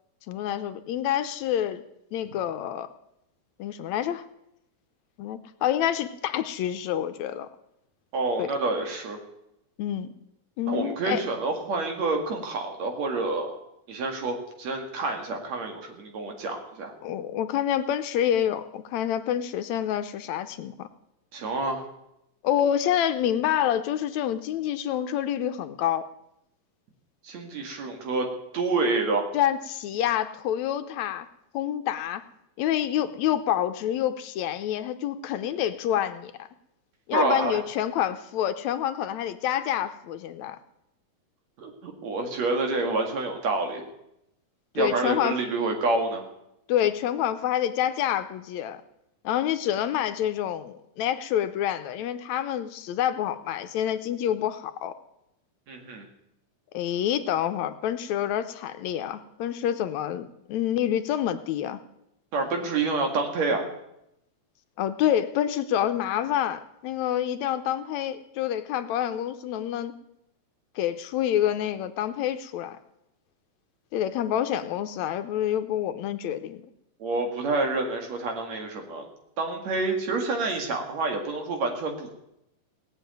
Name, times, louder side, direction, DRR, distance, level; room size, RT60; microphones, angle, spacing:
voice 1, 0.3-1.8 2.1-2.9 3.6-4.2 5.2-7.5 8.4-8.5 9.8-10.1 10.6-11.2 17.0-20.9 22.4-26.1 29.3-31.3 31.5-32.2 32.6-36.3 37.1-40.6 44.8-45.4 46.7-48.8 49.3-54.9 56.7-61.8 64.8-69.9 70.8-72.8 73.9-76.7, left 10 dB, 75° left, 9 dB, 1.9 m, -27 dB
voice 2, 8.1-9.2 10.7-13.6 13.9-16.9 21.3-21.8 27.2-28.3 28.5-29.3 37.1-37.6 41.6-43.8 44.7-46.2 55.7-56.1 62.3-63.7 77.0-79.0 79.4-82.1, right 3 dB, 65° right, 3 dB, 3.2 m, -28 dB
18.0 x 7.3 x 9.1 m, 0.83 s
omnidirectional pair, 3.4 m